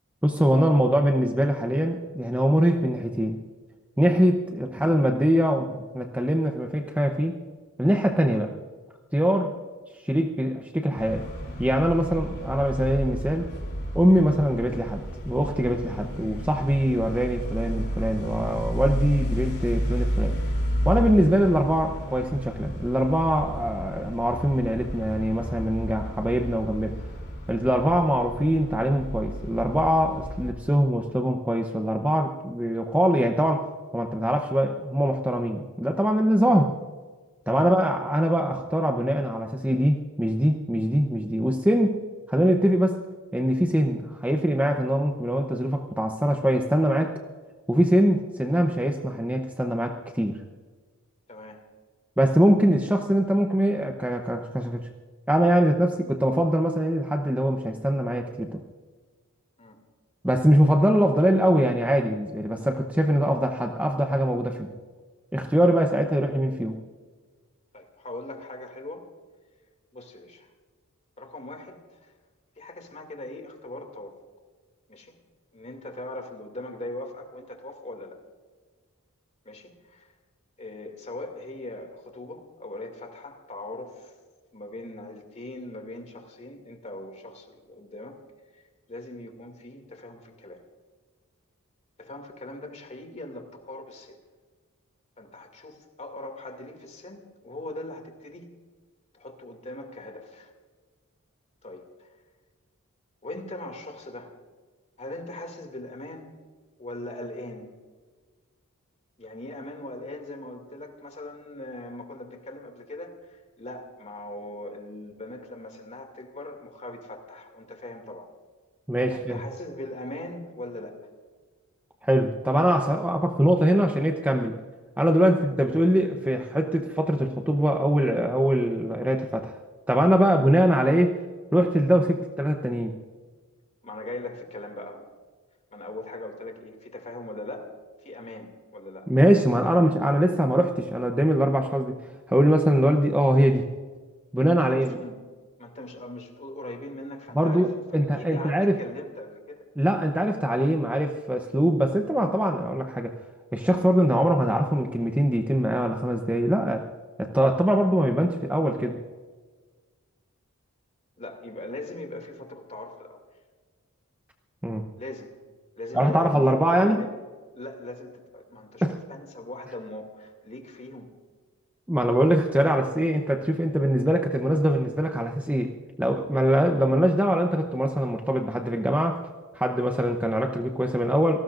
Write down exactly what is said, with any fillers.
بص، هو انا الموضوع بالنسبه لي حاليا يعني هو مرهق من ناحيتين. ناحيه الحاله الماديه احنا اتكلمنا في فين كفايه فيه. الناحيه التانيه بقى اختيار شريك شريك الحياه. يعني انا مثلا على سبيل المثال، امي مثلا جابت لي حد، واختي جابت لي حد، وصاحبي وراني فلان فلان، ووالدي جابت فلان فلان. وانا بالنسبه لي الاربعه كويسين شكلا، الاربعه آه، معروفين من عيلتنا، يعني مثلا من جا- حبايبنا وجنبنا. الأربعة معروفين تعليمهم كويس، الأربعة لبسهم وأسلوبهم كويس، والأربعة بيقال يعني طبعا. طبعا أنت ما تعرفش بقى هم محترمين، ده طبعا اللي ظاهر. طب أنا بقى أنا بقى أختار بناء على أساس إيه؟ دي مش دي مش دي مش دي والسن. خلينا نتفق بس إن في سن هيفرق معاك، إن هو ممكن لو أنت ظروفك متعثرة شوية يستنى معاك، وفي سن سنها مش هيسمح إن هي تستنى معاك كتير. تمام. بس ممكن الشخص اللي انت ممكن ايه ك ك ك ك- انا يعني ذات نفسي كنت بفضل مثلا ايه الحد اللي هو مش هيستنى معايا كتير ده. مم. بس مش مفضله الافضليه القوي، يعني عادي بالنسبه لي، بس انا كنت شايف ان ده افضل حد، افضل حاجه موجوده فيه. اختياري بقى ساعتها يروح لمين فيهم؟ طيب هقول لك حاجة حلوة. بص يا باشا، رقم واحد، في حاجة اسمها كده ايه، اختبار التوافق. ماشي. ان انت تعرف اللي قدامك ده يوافقك وانت توافقه ولا لا. ماشي. اه، سواء هي خطوبة او قراية فاتحة، تعارف ما بين عيلتين، ما بين شخصين انت او الشخص اللي قدامك، لازم يكون في تفاهم في الكلام. التفاهم في الكلام ده مش هيجي الا بتقارب السن. فانت هتشوف اقرب حد ليك في السن، وهو ده اللي هتبتدي تحطه قدامك كهدف. طيب، وانت مع الشخص ده، هل انت حاسس بالامان ولا قلقان؟ يعني ايه امان وقلقان؟ زي ما قلت لك مثلا، آه، لما كنا بنتكلم قبل كده، لا، ما هو البنات لما سنها بتكبر مخها بيتفتح، وانت فاهم طبعا. ماشي، فانت فهمت. حاسس بالامان ولا لا؟ حلو. طب انا هسقفك في نقطه هنا عشان ايه تكمل. انا دلوقتي انت بتقول لي في حته فتره الخطوبه اول اول قرايه الفاتحه. طب انا بقى بناء على ايه رحت لده وسبت الثلاثه التانيين؟ ما انا جاي لك في الكلام بقى. ما انا اول حاجه قلت لك ايه، في تفاهم ولا لا، في امان ولا لا. ماشي، ما انا مش انا لسه ما رحتش، انا قدامي الاربع اشخاص دي. هقول لي مثلا لوالدي اه هي دي، بناء على ماشي. ايه؟ ما انت مش مش بتقول قريبين منك فانت عارفهم، برضو انت فاكيد يا انت عم عارف. اتكلمت قبل كده. لا، انت عارف تعليم، عارف اسلوب، بس انت طبعا طبعا اقول لك حاجه. الشخص برضه انت عمرك ما تعرفه من كلمتين دقيقتين معاه ولا خمس دقايق، لا. الط- الطبع برضه ما بيبانش في الاول كده. لا، يبقى لازم يبقى في فتره تعارف الاول. امم لازم. لازم عرفت يبقى اتعرف على في الاربعه يعني. اتنين. لا، لازم تت... ما انت شوف انسب واحده مو... ليك فيهم. ما انا بقول لك اختياري على اساس ايه، انت تشوف انت بالنسبه لك كانت المناسبه بالنسبه لك على اساس ايه. لو ما لو مالناش دعوه، لو انت كنت مثلا مرتبط بحد في الجامعه، حد مثلا كان علاقتك بيه كويسه من الاول،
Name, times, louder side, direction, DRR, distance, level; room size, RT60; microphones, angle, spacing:
voice 1, 0.2-3.4 4.0-7.4 7.8-8.5 9.1-9.5 10.0-11.3 11.6-13.5 13.9-20.4 20.8-27.0 27.5-33.7 33.9-36.7 37.5-42.0 42.3-43.0 43.3-47.1 47.7-50.4 52.2-54.8 55.3-58.6 60.2-64.7 65.3-66.8 118.9-119.4 122.0-124.6 125.0-129.6 129.9-131.1 131.5-133.0 139.1-142.0 142.3-143.7 144.3-144.9 147.3-148.7 149.8-153.1 153.5-156.8 157.2-159.0 164.6-164.9 165.9-167.0 168.8-169.0 171.9-179.2 179.5-181.4, equal, 5° right, 3 dB, 0.8 m, -23 dB
sound 1, 11.0-30.5, equal, 50° left, 3.3 m, -32 dB
voice 2, 51.3-51.6 59.6-59.8 65.9-66.0 67.7-69.1 69.9-70.5 71.2-72.1 72.6-74.2 74.9-75.2 75.5-78.2 79.4-80.1 80.6-84.1 84.5-88.2 88.5-90.6 92.0-94.2 95.2-98.5 99.1-100.5 101.6-102.1 103.2-104.3 105.0-106.3 106.8-107.7 109.2-118.3 119.1-121.0 122.5-122.7 125.3-125.5 130.3-130.4 133.8-135.0 135.7-137.7 138.0-139.1 139.7-139.9 144.4-145.2 145.6-147.8 148.2-149.6 161.2-163.2 165.0-165.3 165.8-167.1 167.5-171.1, left 1 dB, 35° left, 4 dB, 2.5 m, -40 dB
29.0 x 19.0 x 2.6 m, 1.4 s
head